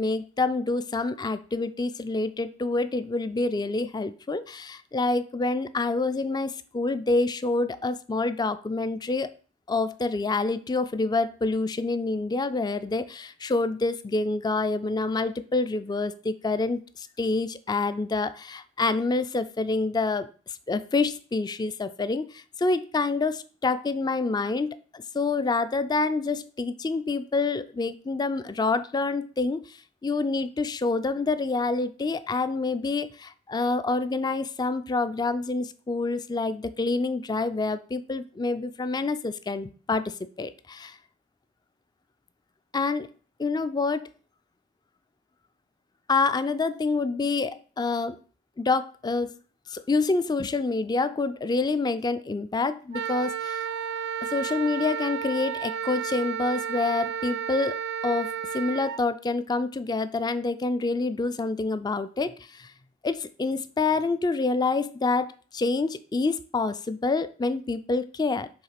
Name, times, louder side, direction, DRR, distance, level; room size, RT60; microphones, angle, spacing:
voice 1, 0.0-9.3 9.7-41.0 42.7-43.1 43.4-44.1 46.1-48.2 48.6-49.3 49.7-53.7 54.2-62.7 63.0-68.5, left 3 dB, 20° left, 13 dB, 0.3 m, -27 dB
Wind instrument woodwind instrument, 52.9-59.0, right 8 dB, 60° right, 0.3 m, -32 dB
5.5 x 3.5 x 5.7 m, 0.40 s
head